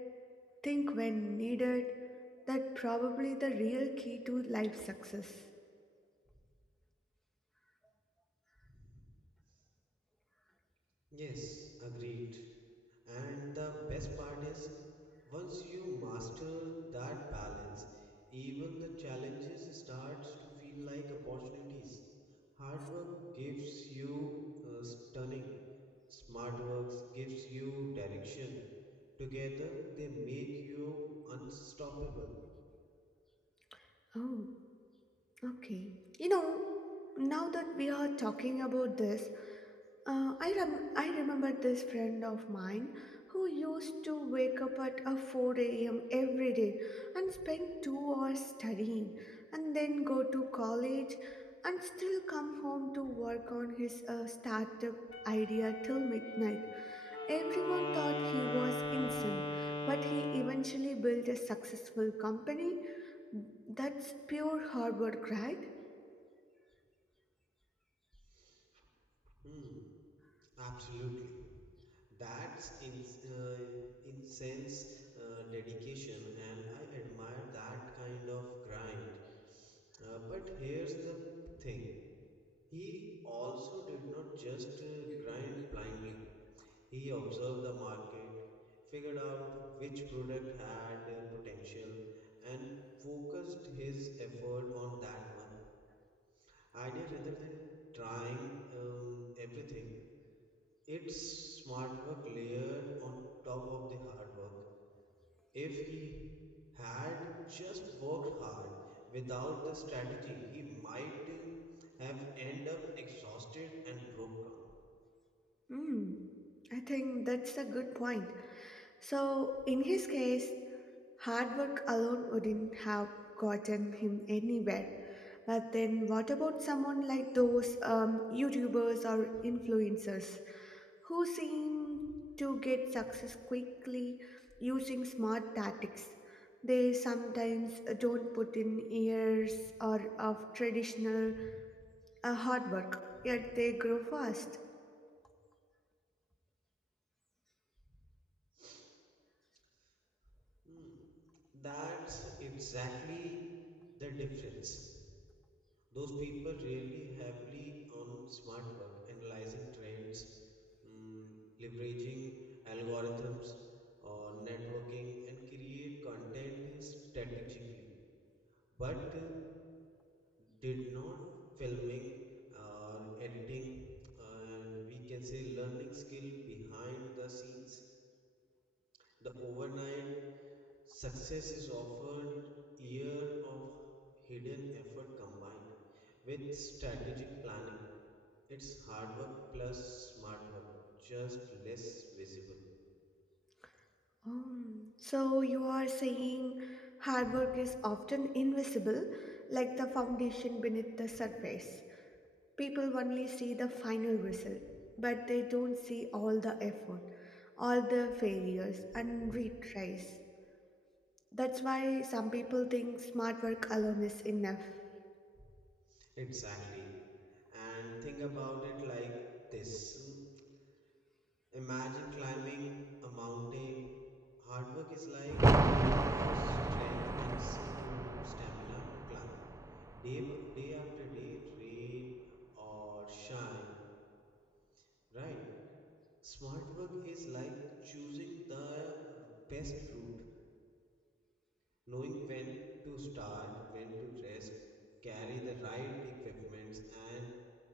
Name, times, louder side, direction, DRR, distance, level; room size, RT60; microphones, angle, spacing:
voice 1, 0.6-1.8 2.5-5.4 34.1-34.5 35.4-35.9 36.2-36.7 37.2-39.6 40.1-55.0 55.2-65.6 115.7-116.2 116.7-120.5 121.2-123.1 123.4-132.1 132.4-136.1 136.6-141.5 142.2-142.9 143.2-144.4 194.2-201.7 202.6-204.6 205.0-210.1 211.3-214.7, equal, ahead, 3 dB, 2.0 m, -36 dB
voice 2, 8.7-9.1 11.1-12.5 13.0-14.7 15.3-22.0 22.6-24.3 24.6-25.5 26.1-28.6 29.2-32.3 68.3-68.6 69.4-69.8 70.6-71.4 71.9-81.2 81.6-81.9 82.7-86.2 86.6-88.3 88.9-92.7 93.0-95.5 96.5-97.7 97.9-99.9 100.9-103.2 103.4-104.5 105.5-106.2 106.7-111.5 111.8-114.6 139.4-139.6 141.3-141.5 148.6-148.8 150.6-150.9 151.5-153.4 154.0-154.8 155.9-160.3 160.8-163.5 164.0-167.9 168.7-169.4 170.4-171.2 171.6-172.1 172.5-177.8 179.0-180.1 180.9-182.4 182.8-183.8 184.2-185.7 185.9-187.8 188.5-190.6 191.0-192.6 197.2-197.4 209.2-209.3 215.9-216.9 217.5-219.1 219.5-220.2 221.5-222.8 223.0-223.9 224.4-229.3 230.0-233.8 235.1-235.4 236.2-237.5 237.8-240.1 241.9-244.5 245.0-247.4, right 1 dB, 35° right, -4 dB, 5.1 m, -45 dB
Wind instrument woodwind instrument, 55.1-59.3, left 3 dB, 85° left, 3.3 m, -48 dB
Wind instrument woodwind instrument 2, 57.1-60.6, left 1 dB, 25° left, 2.4 m, -38 dB
sound 1, 225.3-230.9 231.2-231.3, right 2 dB, 15° right, 0.5 m, -34 dB
25.0 x 21.0 x 8.8 m, 2.3 s
head